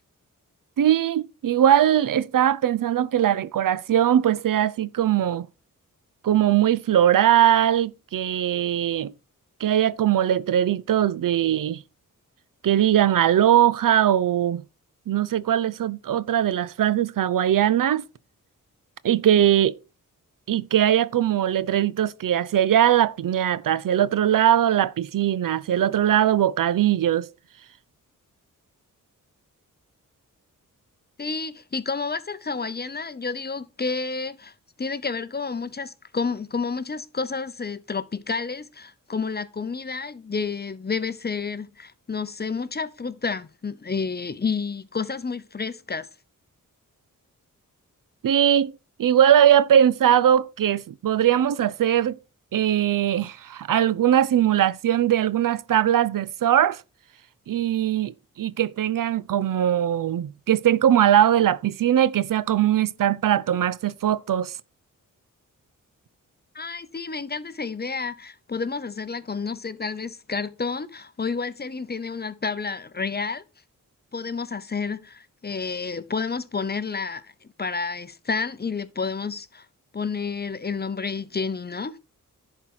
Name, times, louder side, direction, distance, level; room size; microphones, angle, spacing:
voice 1, 0.8-5.5 6.2-9.1 9.6-11.8 12.6-14.6 15.1-18.0 19.0-19.8 20.5-27.3 48.2-48.7 49.0-52.2 52.5-56.8 57.5-64.5, right 10 dB, 75° right, 0.6 m, -20 dB
voice 2, 31.2-34.5 34.8-46.1 66.5-73.4 74.1-79.7 79.9-82.0, left 5 dB, 30° left, 0.8 m, -30 dB
11.0 x 4.5 x 5.6 m
wide cardioid pair, 85°, 33 cm